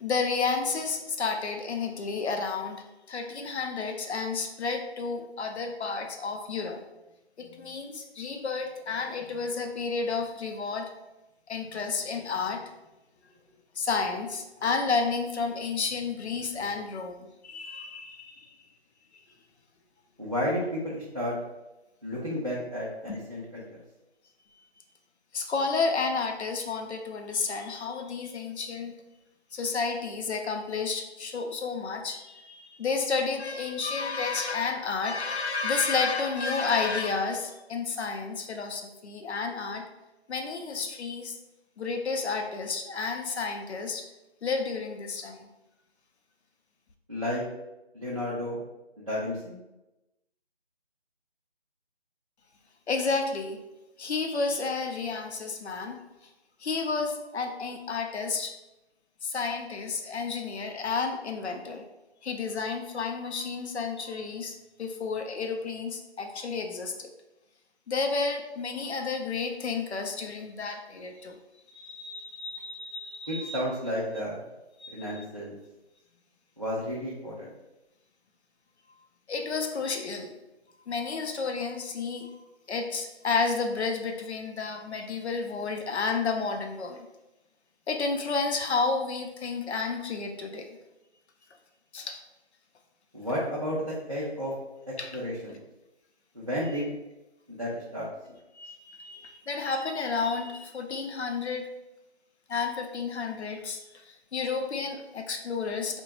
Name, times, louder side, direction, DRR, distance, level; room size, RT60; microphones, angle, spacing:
voice 1, 0.0-6.8 7.4-10.9 11.5-12.6 13.8-18.5 23.1-23.2 25.3-28.9 29.5-39.8 40.3-41.4 41.8-44.0 44.4-45.5 52.9-53.6 54.0-56.0 56.6-58.5 59.2-61.8 62.2-67.1 67.9-71.4 71.7-73.6 74.8-75.2 79.3-80.3 80.9-82.4 82.7-87.1 87.9-90.7 91.9-92.2 95.0-95.1 98.5-101.7 102.5-106.0, left 4 dB, 80° left, 5 dB, 0.5 m, -31 dB
voice 2, 20.2-21.3 22.0-23.6 47.1-47.4 47.9-48.6 49.0-49.6 73.3-74.4 74.9-75.6 76.6-77.5 93.1-94.5 94.9-95.6 96.3-96.9 97.5-98.1, equal, 35° right, -7 dB, 0.4 m, -32 dB
2.8 x 2.1 x 2.8 m, 0.98 s
figure-of-eight pair, 155°, 33 cm